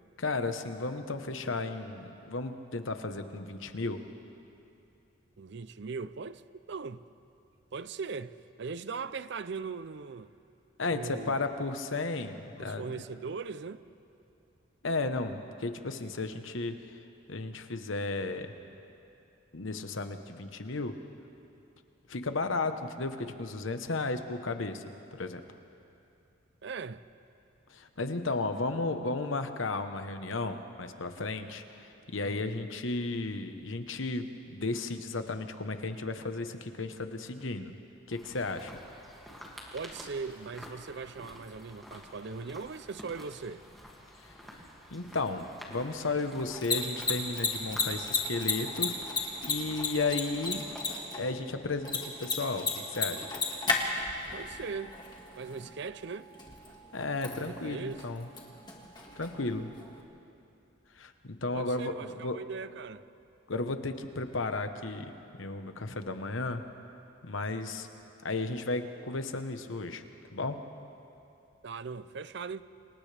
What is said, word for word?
Cara, assim, vamos então fechar em. Vamos tentar fazer com vinte mil? Com vinte mil? Pode? Não. Pode ser. A gente dá uma apertadinha no, no- É, a gente separa por cem. nos fornecedores, né? É, não, porque tipo assim, se a gente, a gente fizer nesse orçamento de vinte mil, fica barato, entendeu? Fica tipo uns duzentos reais por cabeça, por exemplo. É. Mas então, ó, vamos, vamos marcar uma reunião mais pra frente e aí a gente, a gente decide exatamente como é que a gente vai fazer isso aqui que a gente tá decidindo. O que que você acha? Pode ser, mas você vai chamar mais alguém pra participar da reunião ou vai ser só eu e você? Então, vamos só eu e você, a gente termina de montar esse esqueleto e aí é, a gente apresenta pro pessoal. O que que você acha? Pode ser. Mais um sketch, né? É, tranquilo, Beleza. então. Tranquilo. Então Pode agora eu ser, eu vou, acho que é uma boa vou- ideia, cara. agora eu vou ter que preparar aqui meu, meu café da manhã, mas aí a gente vai conversando isso hoje, tá bom? Tá, não, fechado, hein?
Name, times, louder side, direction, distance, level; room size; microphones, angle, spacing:
voice 1, 0.2-4.0 10.8-12.8 14.8-16.8 17.3-18.5 19.5-21.0 22.1-24.8 25.2-25.4 27.7-37.7 38.1-38.7 44.9-48.9 49.4-50.6 51.2-53.3 56.9-58.3 59.2-59.7 60.9-62.4 63.5-65.1 65.4-66.6 67.2-67.9 68.2-70.0 70.3-70.6, left 3 dB, 75° left, 1.1 m, -34 dB
voice 2, 5.4-6.4 6.7-7.0 7.7-10.3 10.9-11.5 12.6-13.8 26.6-27.0 32.2-32.5 39.7-43.6 54.3-55.0 55.4-56.2 57.3-58.0 61.5-63.0 71.6-72.6, right 5 dB, 60° right, 0.5 m, -39 dB
sound 1, 38.1-50.8, equal, ahead, 2.3 m, -50 dB
Mechanisms, 46.4-60.0, left 3 dB, 20° left, 1.9 m, -35 dB
29.0 x 26.0 x 3.4 m
head